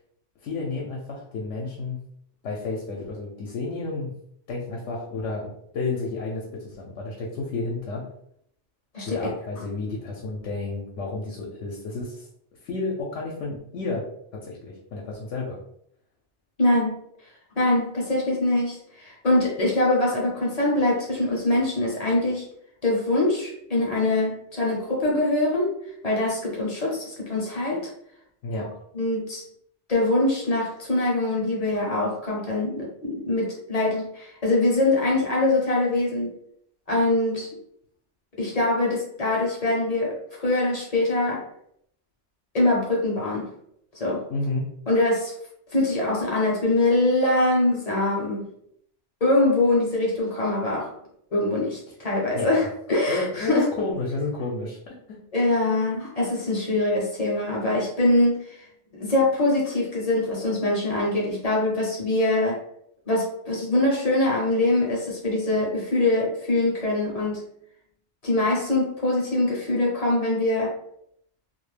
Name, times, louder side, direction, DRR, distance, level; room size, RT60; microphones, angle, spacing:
voice 1, 0.4-2.0 2.4-4.1 4.5-8.0 9.0-12.3 12.6-14.1 14.3-15.6 28.4-28.7 44.3-44.6 52.3-52.7 53.1-55.2, left 3 dB, 75° left, -2 dB, 0.9 m, -31 dB
voice 2, 8.9-9.3 16.6-17.0 17.5-22.5 22.8-25.8 26.0-27.9 28.9-29.4 29.9-36.3 36.9-37.5 38.4-41.4 42.5-43.5 43.9-44.2 44.9-45.3 45.7-48.4 49.2-50.9 51.3-53.7 55.3-58.7 58.9-62.6 63.1-67.4 68.2-70.8, left 2 dB, 40° left, -3 dB, 0.6 m, -23 dB
2.4 x 2.1 x 3.1 m, 0.71 s
omnidirectional pair, 1.2 m